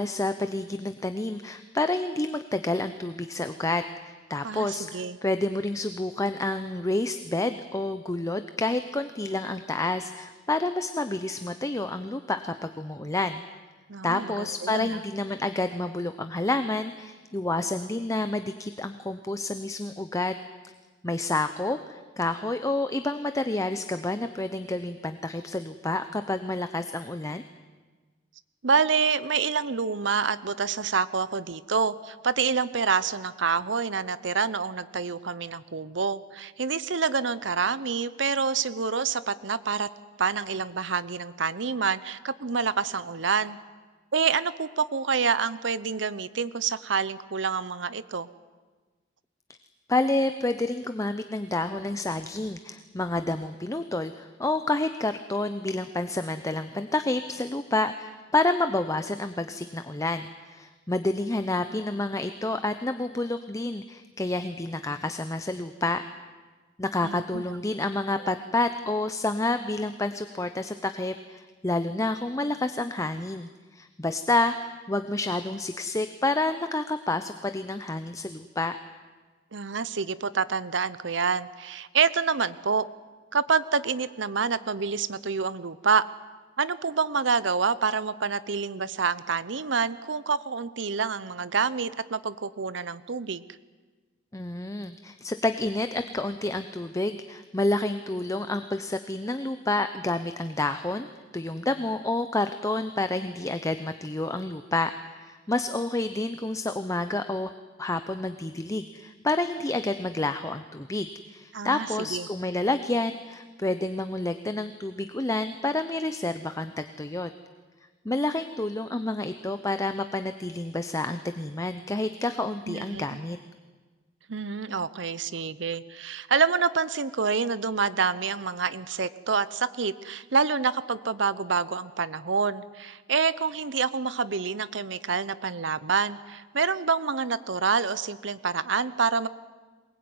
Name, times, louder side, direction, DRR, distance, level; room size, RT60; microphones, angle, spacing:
voice 1, 0.0-13.4 14.0-20.4 21.0-27.4 49.9-66.0 66.8-78.8 94.3-101.1 101.3-107.5 107.8-117.3 118.0-123.4, left 2 dB, 15° left, 9 dB, 0.7 m, -29 dB
voice 2, 4.4-5.2 13.9-15.0 28.6-39.9 40.2-43.6 44.1-48.3 67.0-67.4 68.2-68.3 79.5-82.8 83.3-86.0 86.6-93.4 111.5-112.3 122.7-123.1 124.3-139.3, right 5 dB, 65° right, 16 dB, 0.8 m, -27 dB
22.5 x 20.5 x 9.6 m, 1.4 s
head